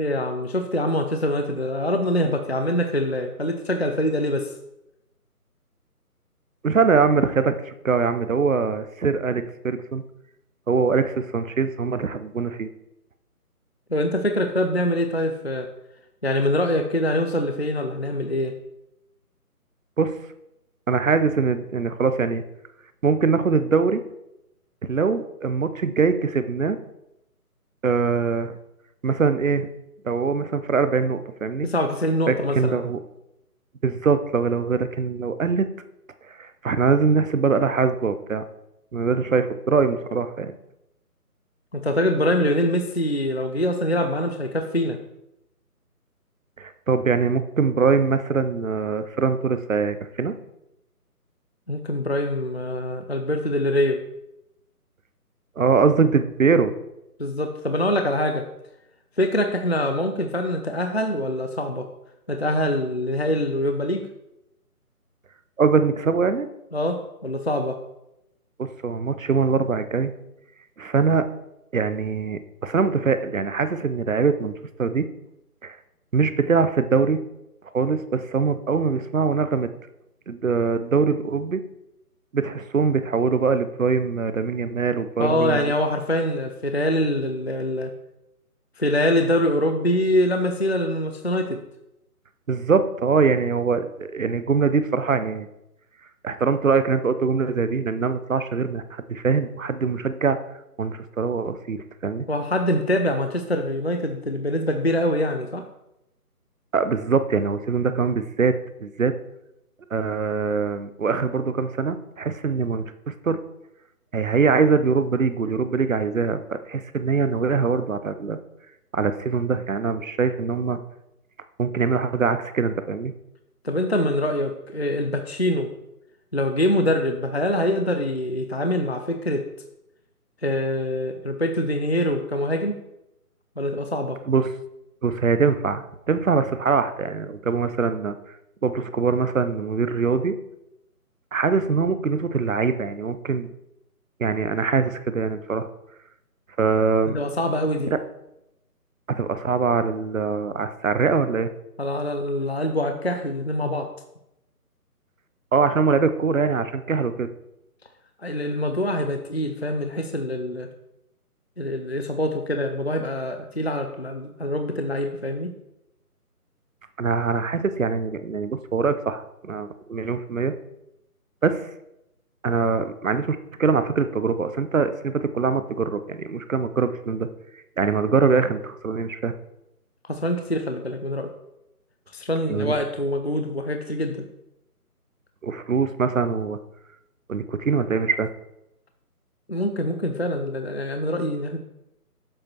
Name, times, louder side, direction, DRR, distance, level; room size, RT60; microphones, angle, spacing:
voice 1, 0.0-4.5 13.9-15.7 16.2-18.5 31.6-32.8 41.7-45.0 51.7-54.0 57.2-58.5 59.2-61.9 62.3-64.1 66.7-67.8 85.2-87.9 88.8-91.6 102.3-105.6 123.6-125.7 126.3-129.4 130.4-132.8 133.6-134.2 147.1-147.9 151.8-153.9 158.2-160.7 161.6-165.5 180.1-181.3 182.1-184.3 189.5-191.6, left 1 dB, 45° left, 6 dB, 0.4 m, -24 dB
voice 2, 6.6-10.0 10.7-12.7 20.0-20.2 20.9-22.4 23.0-24.0 24.8-26.8 27.8-28.6 29.0-29.7 30.0-31.7 32.3-33.0 33.8-35.7 36.3-38.4 38.9-40.5 46.6-50.3 55.6-56.7 65.6-66.5 68.6-70.1 70.8-71.3 71.7-75.1 75.6-75.8 76.1-77.2 77.7-79.7 80.3-81.6 82.3-85.7 92.5-95.5 96.2-100.4 100.8-102.3 106.7-108.5 108.8-109.1 109.9-113.4 114.1-118.4 118.9-120.8 121.6-123.1 134.3-134.5 135.0-138.2 138.6-140.4 141.3-143.5 144.2-145.7 146.6-147.2 147.9-148.0 149.1-151.5 155.5-157.3 167.0-170.5 171.4-171.7 172.4-177.3 177.8-179.3 182.5-182.8 185.4-186.6 187.3-188.3, right 5 dB, 60° right, 11 dB, 0.6 m, -23 dB
7.4 x 4.8 x 4.6 m, 0.85 s
figure-of-eight pair, 180°, 46 cm